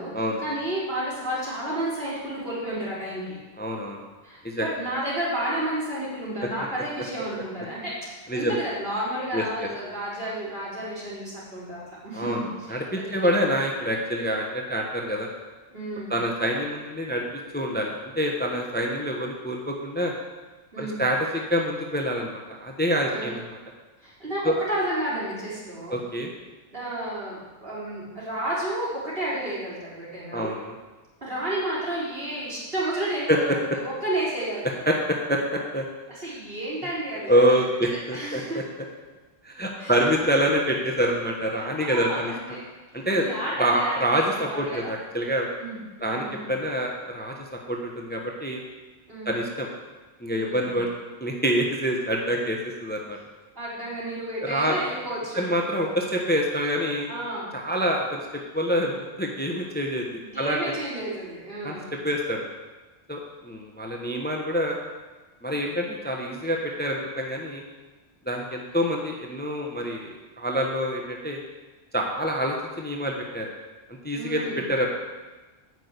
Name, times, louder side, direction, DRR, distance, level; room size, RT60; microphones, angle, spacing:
voice 1, 0.0-3.4 4.2-13.5 15.7-16.1 20.7-21.0 23.1-23.3 24.0-26.0 26.7-30.5 31.2-33.4 33.8-34.9 36.1-37.6 38.1-38.6 39.8-40.0 41.6-42.6 43.2-44.9 45.6-46.5 49.1-49.4 50.3-50.8 53.5-55.5 57.1-57.5 60.2-61.9 74.1-74.6, right 1 dB, 65° right, -8 dB, 4.3 m, -31 dB
voice 2, 3.6-4.0 4.4-4.7 8.3-8.5 9.3-9.4 12.2-12.4 12.7-15.3 16.1-17.2 17.5-20.1 20.8-23.4 24.4-24.5 25.9-26.3 30.3-30.7 33.3-33.4 34.9-35.8 37.3-38.4 39.4-42.3 42.9-43.2 43.6-45.5 46.0-47.3 47.7-48.6 49.2-49.7 50.2-50.9 51.2-53.2 54.4-54.7 55.3-57.1 57.5-58.2 58.5-60.6 61.6-61.8 62.0-62.4 63.1-64.8 65.4-67.6 68.3-71.4 71.9-73.5 74.0-74.9, equal, 10° left, 0 dB, 1.0 m, -26 dB
9.4 x 6.1 x 8.2 m, 1.2 s
omnidirectional pair, 1.1 m